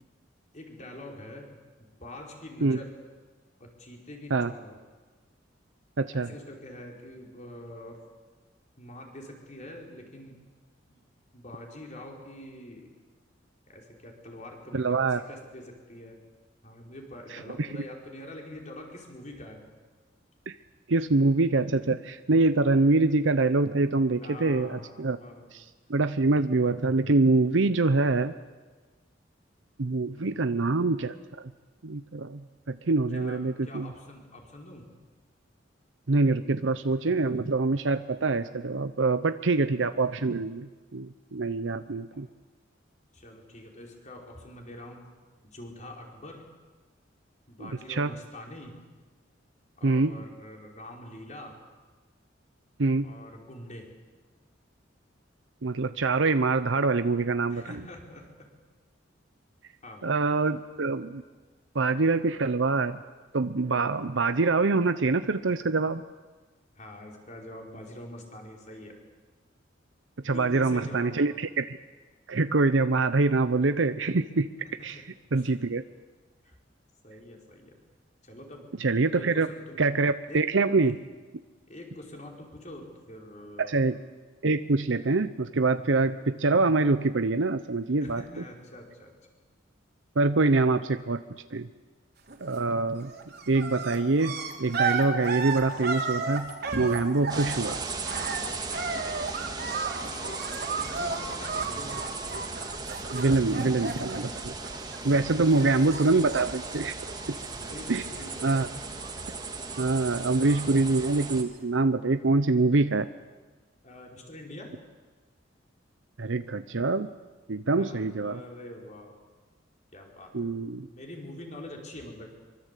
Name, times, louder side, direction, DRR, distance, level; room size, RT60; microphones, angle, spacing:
voice 1, 0.5-1.5 1.8-3.0 3.6-4.8 6.1-8.0 8.8-10.4 10.9-11.0 11.3-12.9 13.7-16.2 16.6-19.6 22.8-22.9 24.2-25.5 30.1-30.5 33.1-34.9 42.1-42.2 43.1-45.0 45.4-46.5 47.5-48.8 49.8-51.6 53.0-53.9 57.5-58.5 59.8-60.4 63.8-64.0 66.7-69.0 70.2-71.2 74.8-75.0 75.3-75.5 76.4-76.5 77.0-77.7 78.2-78.7 79.1-79.8 80.3-80.5 80.8-80.9 81.7-83.9 88.0-89.1 97.1-97.3 99.4-102.2 105.2-106.3 107.4-108.9 113.8-114.7 117.8-119.2 119.9-120.5 120.8-122.3, left 1 dB, 40° left, 1 dB, 4.8 m, -45 dB
voice 2, 6.0-6.3 14.7-15.2 20.5-20.6 20.9-25.2 25.9-28.3 29.8-31.5 31.8-33.9 36.1-42.3 47.6-48.1 49.8-50.2 52.8-53.1 55.6-57.8 60.0-61.2 61.7-63.0 63.3-66.0 70.2-71.8 72.3-74.5 74.8-75.0 75.3-75.8 78.8-79.5 79.8-81.0 83.6-84.0 84.4-88.2 90.2-91.2 91.5-91.7 92.4-93.1 93.5-96.5 96.8-97.8 103.1-104.5 105.0-106.9 107.9-108.0 108.4-108.7 109.8-113.1 116.2-117.1 117.5-118.4 120.3-120.9, right 3 dB, 75° right, 11 dB, 0.8 m, -25 dB
sound 1, 92.3-92.7 93.0-105.3 105.6-107.7 108.0-108.7 109.0-110.8 111.5-111.6, right 4 dB, 55° right, 3.2 m, -34 dB
sound 2, 97.3-111.4, right 3 dB, 20° right, 1.9 m, -37 dB
24.0 x 24.0 x 8.4 m, 1.3 s
head